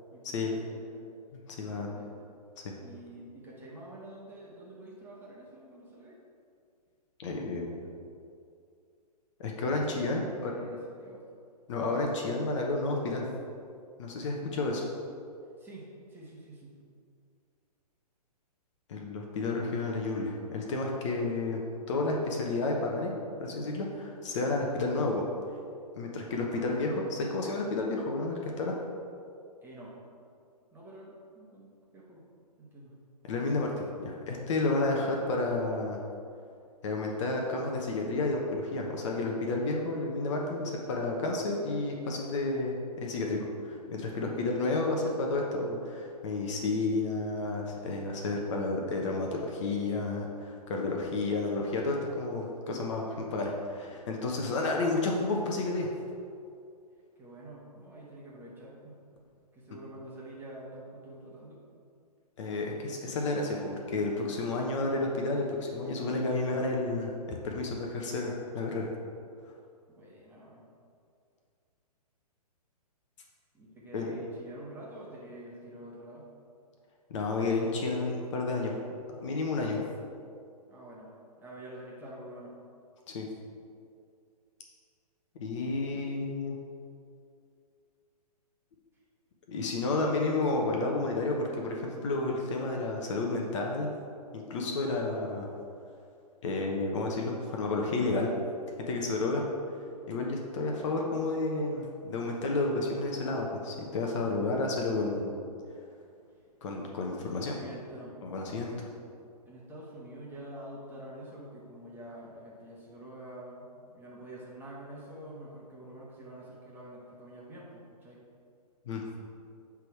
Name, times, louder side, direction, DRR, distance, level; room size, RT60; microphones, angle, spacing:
voice 1, 0.1-1.0 1.6-2.1 2.8-6.2 9.6-11.2 14.5-14.8 15.6-16.8 24.5-24.8 26.5-27.0 29.6-29.9 30.7-32.2 32.6-32.9 57.2-59.0 59.5-61.6 69.9-70.6 73.5-76.3 80.7-81.1 81.4-82.5 85.9-86.0 107.2-109.0 109.4-118.2, right 1 dB, 10° right, -6 dB, 1.3 m, -47 dB
voice 2, 1.5-1.9 2.6-2.7 7.2-7.9 9.4-10.5 11.7-13.3 14.0-14.8 18.9-21.6 21.9-23.1 23.4-25.2 25.9-28.8 33.3-36.0 36.8-55.9 62.4-68.9 73.9-74.1 77.1-78.7 79.1-79.8 83.1-83.3 85.4-86.6 89.5-93.9 94.3-95.5 96.4-98.3 98.8-99.4 100.1-105.3 106.6-107.6 108.2-108.7 118.9-119.0, left 2 dB, 45° left, 0 dB, 0.9 m, -31 dB
8.0 x 3.5 x 4.6 m, 2.4 s
hypercardioid pair, 130°, 21 cm